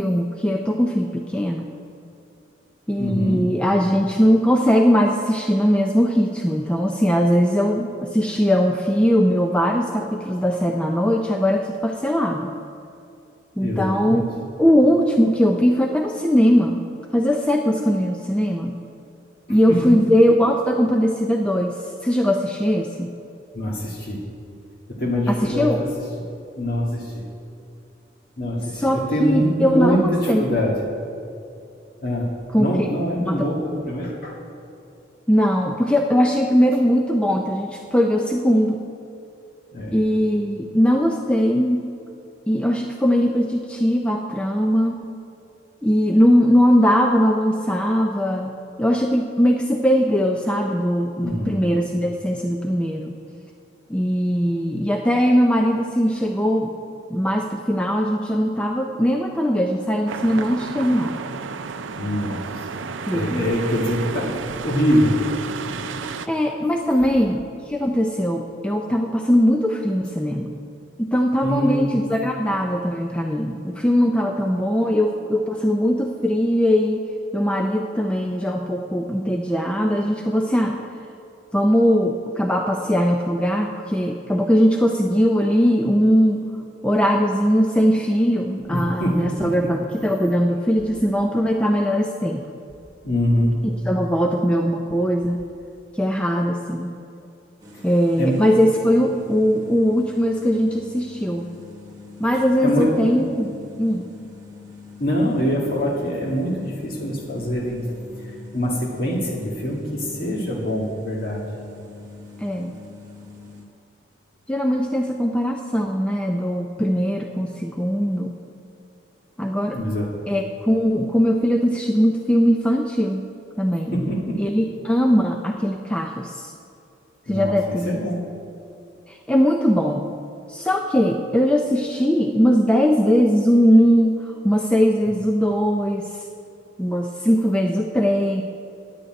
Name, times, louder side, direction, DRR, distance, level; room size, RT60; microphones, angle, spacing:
voice 1, 0.0-1.7 2.9-12.5 13.6-14.3 14.6-16.8 17.1-18.7 19.5-21.8 22.0-23.1 25.3-25.8 28.7-30.5 32.5-32.9 33.2-33.5 35.3-38.8 39.9-41.8 42.5-45.0 45.8-48.5 48.8-53.1 53.9-56.7 57.1-61.1 63.1-63.4 66.3-70.5 71.0-77.1 77.3-80.8 81.5-86.4 86.8-92.4 93.9-95.4 95.9-96.9 97.8-101.5 102.2-104.1 112.4-112.7 114.5-118.4 119.4-119.8 120.3-123.2 123.6-124.0 124.4-126.5 127.3-128.0 129.1-130.0 130.5-136.1 136.8-138.4, equal, 5° left, 2 dB, 0.4 m, -20 dB
voice 2, 3.0-3.5 13.6-14.2 19.7-19.9 23.5-24.3 24.9-25.9 26.6-27.3 28.4-30.8 32.0-34.4 39.7-40.0 51.2-51.7 61.9-62.5 63.1-64.4 64.6-65.2 71.4-72.0 88.7-89.7 93.0-93.6 98.2-98.4 102.6-102.9 105.0-107.9 108.5-111.5 119.7-120.1 123.9-124.4 127.3-128.3, equal, 50° left, -2 dB, 2.0 m, -24 dB
sound 1, 60.1-66.3, right 5 dB, 85° right, 0.5 m, -32 dB
sound 2, 97.6-113.7, left 4 dB, 20° right, 1.2 m, -43 dB
10.0 x 6.7 x 8.9 m, 2.5 s
head